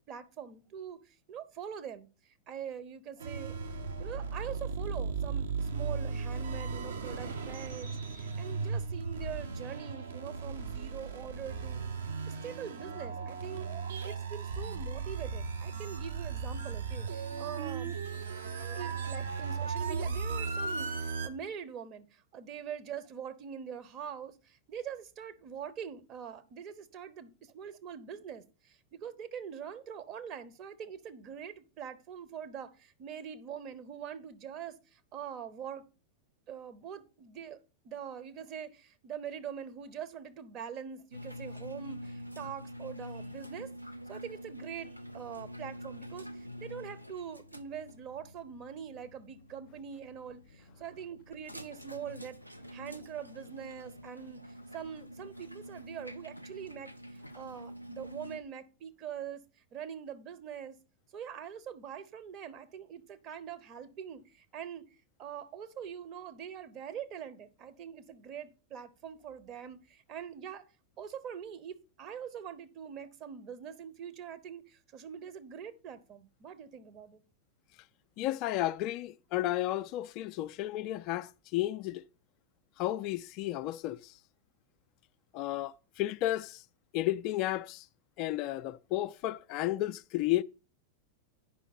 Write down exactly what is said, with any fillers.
platform to you know follow them. I you can say you know I also follow some small handmade you know product page, and just seeing their journey you know from zero order to stable business. I think it's been so motivated. I can give you example. Okay, um in, like in social media there are some uh, married women. Uh, they were just working in their house. They just start working, uh, they just start the small small business because they can run through online. So I think it's a great platform for the married women who want to just uh, work, uh, both the the you can say the married woman who just wanted to balance you can say home tasks or the business. So I think it's a great uh, platform because they don't have to invest lots of money like a big company and all. So I think creating a small that handcraft business, and some some people are there who actually make uh, the women make pickles running the business. So yeah, I also buy from them. I think it's a kind of helping. And uh, also you know they are very talented. I think it's a great platform for them. And yeah, also for me, if I also wanted to make some business in future, I think social media is a great platform. What do you think about it? Yes, I agree, and I also feel social media has changed how we see ourselves. Uh, filters, editing apps, and uh, the perfect angles create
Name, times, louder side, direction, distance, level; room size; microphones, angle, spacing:
voice 1, 0.1-2.1 2.5-3.6 4.0-11.8 12.3-13.7 14.0-18.0 18.7-35.8 36.5-37.6 37.8-43.7 44.1-52.4 52.7-59.4 59.7-60.8 61.1-64.9 65.2-70.6 71.0-77.2, right 8 dB, 35° right, 0.8 m, -44 dB
sound 1, 3.2-21.3, right 5 dB, 70° right, 0.9 m, -36 dB
Velociraptor Tongue Flicker, 41.1-58.4, equal, 90° right, 0.5 m, -47 dB
voice 2, 78.2-82.0 82.8-84.1 85.3-86.6 86.9-87.9 88.2-90.4, left 15 dB, 40° left, 0.3 m, -33 dB
9.6 x 5.3 x 4.1 m
figure-of-eight pair, 90°, 0 cm